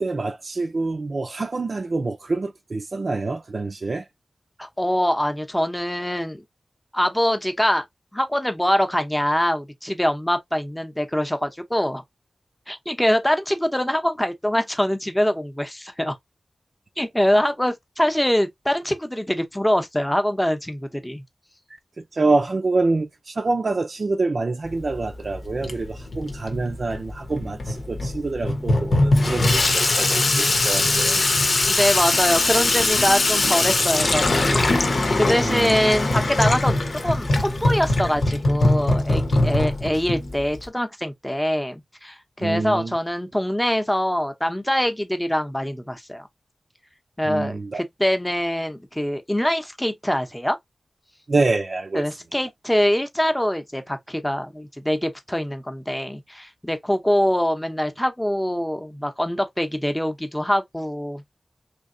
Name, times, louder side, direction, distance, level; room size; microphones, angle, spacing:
voice 1, 0.0-4.1 21.7-31.2 35.4-35.8 42.4-43.0 47.3-47.8 51.3-52.0, right 3 dB, 60° right, 0.5 m, -26 dB
voice 2, 4.6-6.4 6.9-7.8 8.1-12.0 12.7-16.2 17.0-21.2 31.7-34.7 35.2-36.7 37.0-46.3 47.2-50.6 51.9-61.2, equal, 10° left, 0.7 m, -24 dB
Water tap faucet / Sink (filling or washing), 24.6-40.7, left 2 dB, 70° left, 0.8 m, -22 dB
3.3 x 2.8 x 2.6 m
wide cardioid pair, 80°, 0 cm